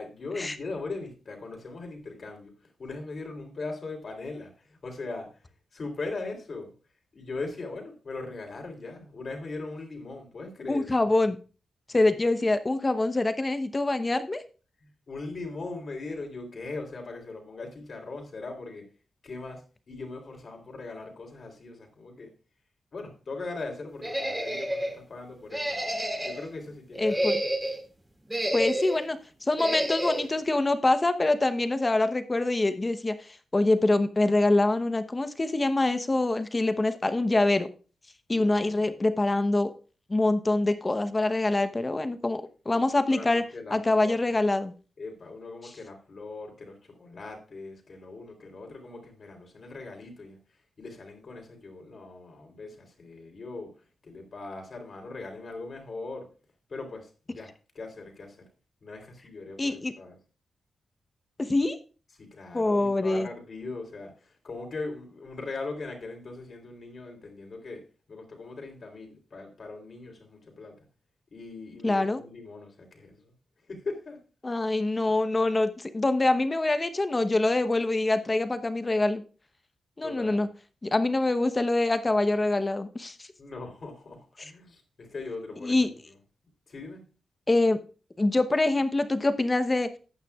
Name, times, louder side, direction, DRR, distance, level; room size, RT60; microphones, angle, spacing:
voice 1, 0.0-2.5 2.8-6.7 7.1-11.0 14.8-18.9 19.2-22.3 22.9-25.9 26.2-27.4 38.5-38.9 42.7-44.4 45.0-50.4 50.8-53.7 54.0-56.3 56.7-57.5 57.8-58.5 58.8-60.2 62.2-67.8 68.1-70.7 71.3-73.3 73.7-74.2 80.0-80.4 83.4-85.9 86.7-87.1, left 3 dB, 55° left, 3 dB, 3.5 m, -40 dB
voice 2, 10.7-11.4 11.9-14.4 27.0-27.4 28.5-37.7 38.3-39.7 40.1-43.4 43.7-44.7 59.6-59.9 61.4-61.8 62.5-63.3 71.8-72.2 74.4-79.2 80.0-80.5 80.8-83.3 84.4-84.5 85.6-85.9 87.5-87.8 88.2-89.9, left 2 dB, 25° left, 11 dB, 0.9 m, -25 dB
sound 1, 24.0-24.9 25.5-26.5 26.9-27.8 28.3-29.0 29.6-30.3, right 1 dB, 10° right, 2.2 m, -30 dB
14.0 x 9.0 x 2.4 m, 0.37 s
cardioid pair, 80°, 0 cm